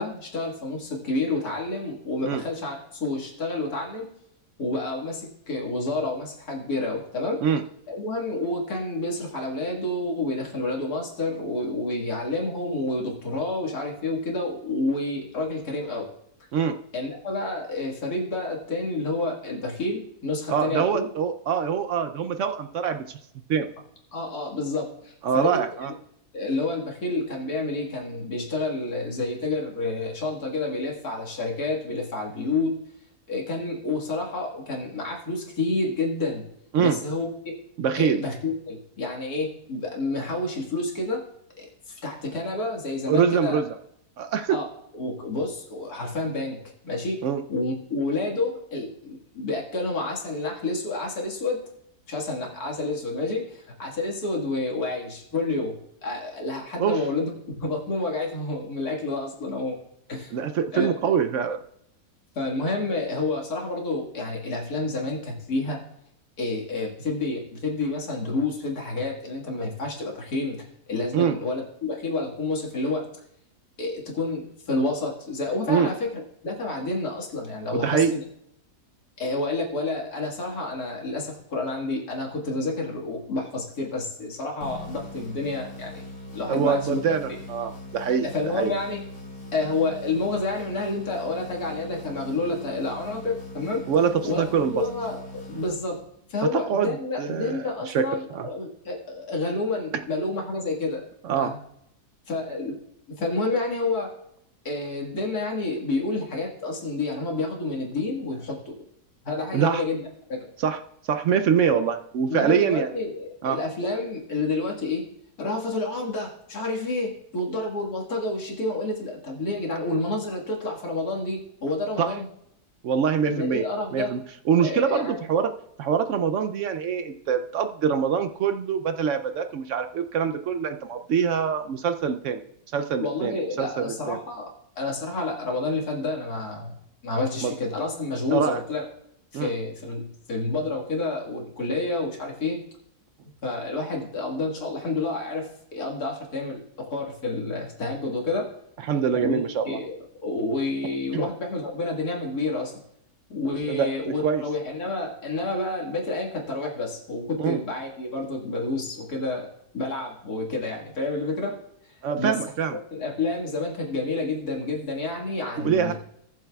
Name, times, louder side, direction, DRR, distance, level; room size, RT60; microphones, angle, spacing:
voice 1, 0.0-4.1 4.6-7.4 7.9-16.1 16.9-21.1 24.1-25.6 26.3-32.7 33.3-36.4 36.8-37.3 37.9-41.2 41.6-43.6 44.5-44.7 44.9-46.6 46.8-47.2 47.5-51.6 52.1-55.8 56.0-59.8 60.1-60.3 60.7-60.9 62.3-65.8 66.4-73.1 73.8-78.2 79.2-86.0 86.3-87.0 88.2-89.0 89.5-93.8 94.2-94.4 94.7-96.0 96.3-101.0 101.4-101.6 102.3-102.8 103.2-104.1 104.6-108.8 109.2-110.5 112.3-115.0 115.4-122.3 123.2-124.1 124.6-125.3 133.0-134.5 134.8-136.7 137.0-138.8 139.3-142.6 143.4-148.5 149.1-152.7 153.3-159.5 159.7-161.6 162.2-162.3 162.7-165.9, left 2 dB, 70° left, -1 dB, 2.3 m, -29 dB
voice 2, 20.5-23.2 23.5-23.7 25.2-25.9 36.7-37.0 37.8-38.2 43.1-43.7 44.2-44.6 47.2-47.4 56.8-57.0 60.3-61.6 71.1-71.4 75.7-75.9 77.7-78.1 86.5-88.3 88.6-88.7 93.9-94.8 96.5-98.0 98.3-98.5 101.2-101.5 109.5-109.8 110.6-110.8 111.1-112.9 113.4-113.6 122.0-122.1 122.8-124.2 124.5-125.5 125.8-132.4 132.7-134.2 137.4-137.5 138.3-138.6 139.3-139.5 148.9-149.8 151.1-151.3 153.7-154.4 157.4-157.6 162.0-162.8 165.6-165.9, right 7 dB, 65° right, 8 dB, 0.8 m, -24 dB
sound 1, 84.6-96.3, left 1 dB, 50° left, 2.8 m, -41 dB
18.5 x 7.3 x 2.3 m, 0.75 s
omnidirectional pair, 1.7 m